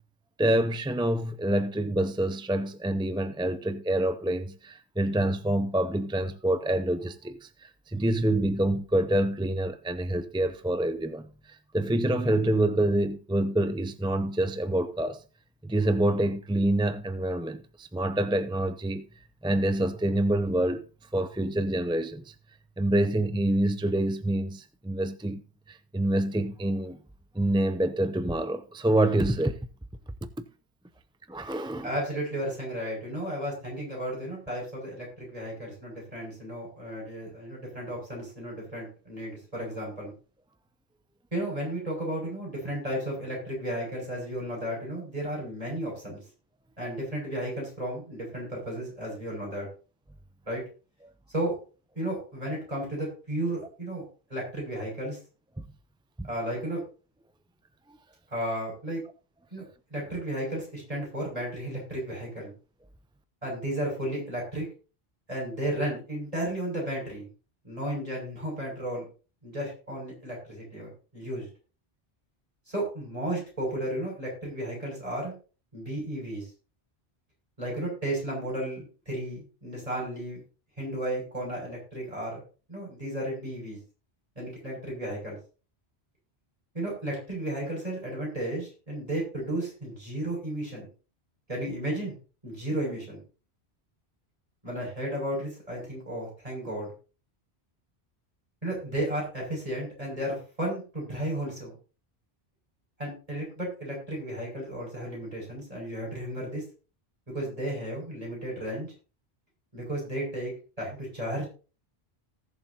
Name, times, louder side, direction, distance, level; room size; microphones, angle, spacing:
voice 1, 0.4-15.2 15.6-19.1 19.4-20.8 21.1-22.3 22.8-25.4 25.7-27.0 27.3-29.6 31.3-31.9 56.2-56.3, right 1 dB, 5° right, 0.3 m, -27 dB
voice 2, 31.8-40.1 41.3-46.3 46.8-49.7 50.4-50.6 51.3-51.5 51.9-54.0 54.3-55.2 56.2-56.8 58.3-59.0 59.5-59.6 59.9-62.5 63.4-64.7 65.3-67.3 67.6-69.0 69.4-71.5 72.7-75.3 75.7-76.5 77.6-80.4 80.8-82.4 82.7-83.8 84.3-85.4 86.7-90.9 91.5-92.1 92.4-93.2 94.6-96.9 98.6-101.7 103.0-106.6 107.3-108.9 109.7-110.5 110.8-111.5, right 1 dB, 35° right, 6.8 m, -33 dB
19.0 x 7.5 x 2.8 m
omnidirectional pair, 1.1 m